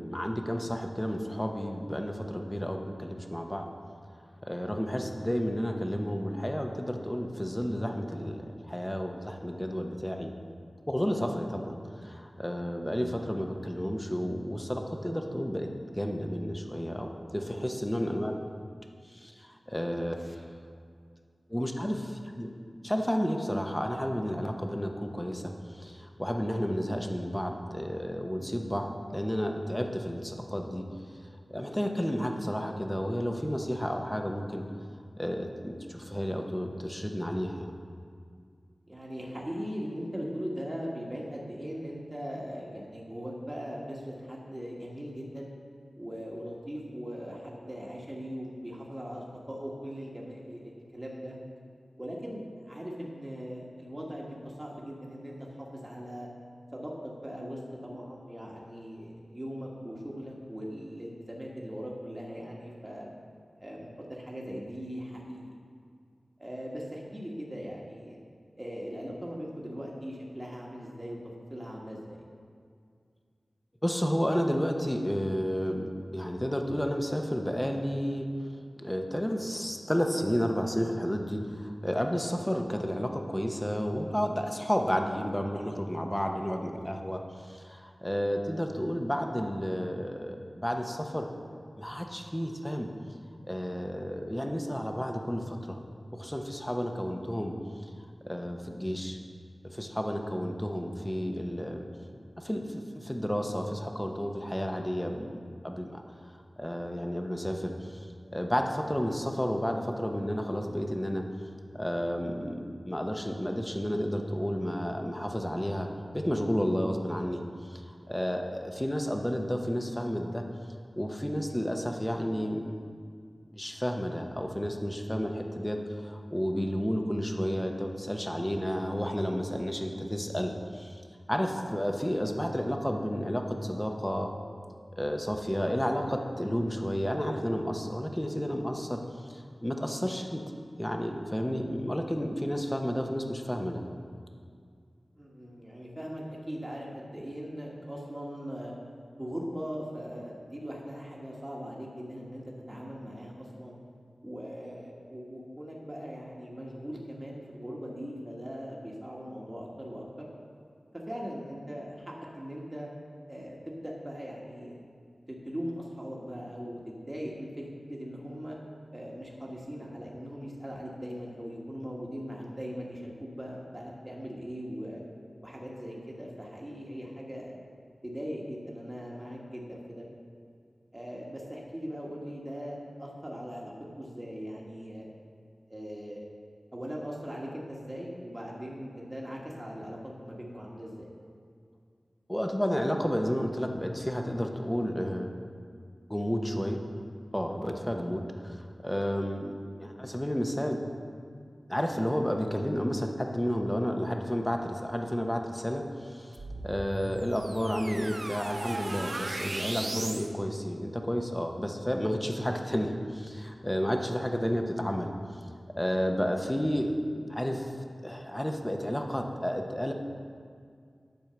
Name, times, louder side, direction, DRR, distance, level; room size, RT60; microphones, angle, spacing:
voice 1, 0.0-3.7 4.4-10.3 10.9-15.7 15.9-18.3 19.1-20.4 21.5-22.5 22.8-30.9 31.5-34.6 35.2-37.7 73.8-78.3 78.8-91.3 91.8-92.9 93.4-95.8 96.1-97.5 98.2-99.2 99.6-101.9 102.4-105.4 105.6-106.3 106.6-107.7 108.3-111.2 111.7-117.4 117.7-120.4 121.0-122.7 123.5-131.0 131.3-134.3 134.9-139.0 139.3-140.4 140.8-143.8 192.3-195.3 196.1-196.8 197.3-200.8 201.7-206.4 206.6-215.1 215.8-217.7 218.0-219.9, equal, 10° left, 3 dB, 0.9 m, -31 dB
voice 2, 38.9-45.5 46.0-51.4 52.0-56.3 56.7-63.1 63.6-65.5 66.4-68.2 68.6-71.2 71.5-72.2 145.1-148.7 149.2-153.7 154.2-160.3 161.1-162.9 163.3-164.8 165.3-168.6 168.9-175.0 175.4-177.6 178.0-180.1 180.9-185.1 185.7-186.3 186.7-191.1, equal, 25° right, -3 dB, 1.4 m, -40 dB
sound 1, 206.3-210.3, right 2 dB, 60° right, 0.6 m, -37 dB
10.5 x 4.6 x 6.8 m, 2.2 s
wide cardioid pair, 65°, 0 cm